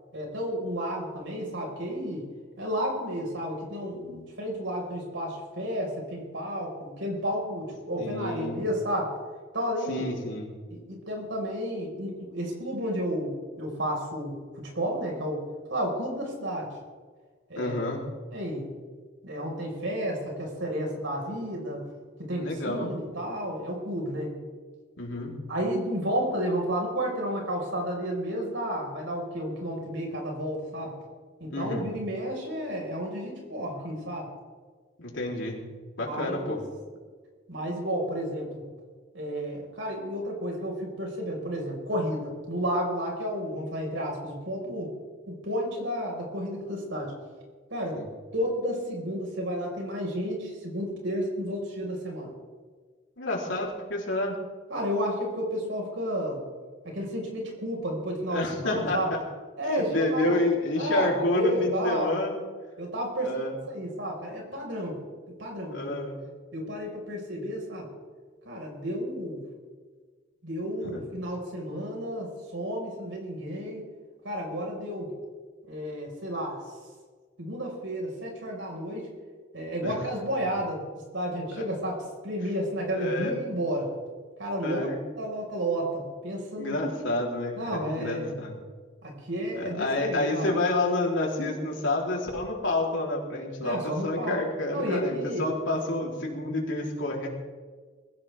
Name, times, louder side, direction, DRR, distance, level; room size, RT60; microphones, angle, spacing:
voice 1, 0.1-2.2 2.6-9.1 9.5-10.1 10.7-16.8 17.5-17.9 18.3-18.7 19.2-21.9 22.2-24.4 25.5-31.0 31.4-34.3 36.0-36.6 37.5-38.6 39.1-44.9 45.3-47.1 47.7-48.0 48.3-52.3 54.7-56.4 56.8-59.1 59.6-60.4 60.8-62.2 62.8-65.0 65.4-65.9 66.5-67.9 68.5-69.4 70.4-73.9 74.2-75.1 75.7-76.6 77.4-79.1 79.5-80.8 81.1-83.9 84.4-84.9 85.2-86.8 87.6-88.4 89.0-90.5 93.6-94.4 94.7-95.5, equal, 80° right, -1 dB, 5.5 m, -32 dB
voice 2, 8.0-8.6 9.9-10.5 17.6-18.1 22.4-22.9 25.0-25.5 31.5-31.8 35.0-35.7 36.0-36.6 47.9-48.1 53.2-54.4 58.3-59.2 59.6-62.4 63.2-63.5 65.7-66.2 70.9-71.0 79.8-79.9 82.9-83.4 84.6-85.0 86.6-88.6 89.5-97.3, left 2 dB, 90° left, -2 dB, 4.0 m, -29 dB
22.5 x 15.5 x 3.7 m, 1.5 s
head